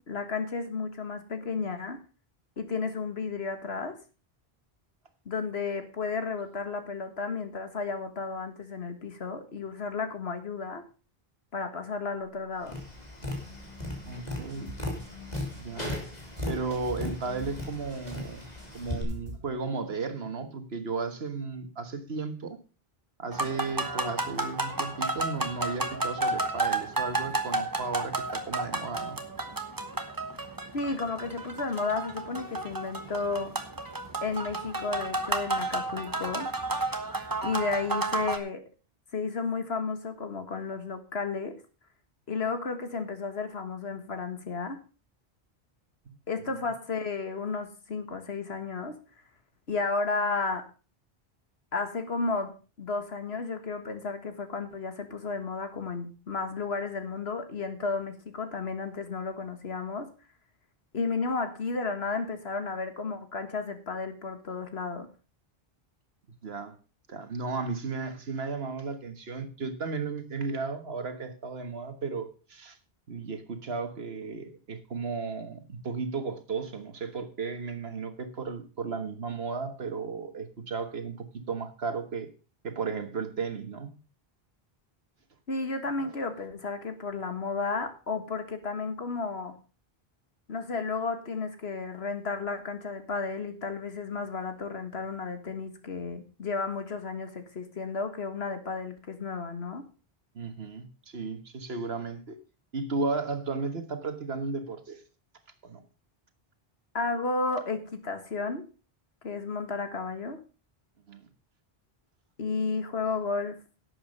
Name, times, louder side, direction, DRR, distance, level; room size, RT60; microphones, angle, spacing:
voice 1, 0.0-2.0 2.6-4.0 5.3-10.8 11.5-12.8 30.7-33.5 34.2-36.5 37.4-38.6 39.1-41.6 42.3-44.8 46.3-48.9 49.7-50.7 51.7-60.1 60.9-65.1 85.5-89.6 90.5-99.9 106.9-108.7 109.2-110.4 112.4-113.6, left 4 dB, 85° left, 8 dB, 1.9 m, -33 dB
Tap, 12.6-19.0, left 1 dB, 40° left, 3.1 m, -37 dB
voice 2, 14.1-14.7 15.6-15.9 16.5-18.5 18.7-22.6 23.2-29.2 46.0-46.2 46.5-46.6 66.4-66.8 67.1-72.8 73.1-82.3 82.6-83.9 100.3-102.4 102.7-105.0 105.6-105.8 111.1-111.2, right 4 dB, 75° right, 9 dB, 1.7 m, -34 dB
sound 1, 14.5-15.1 15.3-15.6 15.8-16.1 16.4-18.2 18.6-18.7 19.1-19.4, right 1 dB, 45° right, 5.2 m, -44 dB
sound 2, 23.3-38.4, right 2 dB, 20° right, 1.1 m, -32 dB
11.5 x 8.0 x 5.4 m, 0.34 s
omnidirectional pair, 1.0 m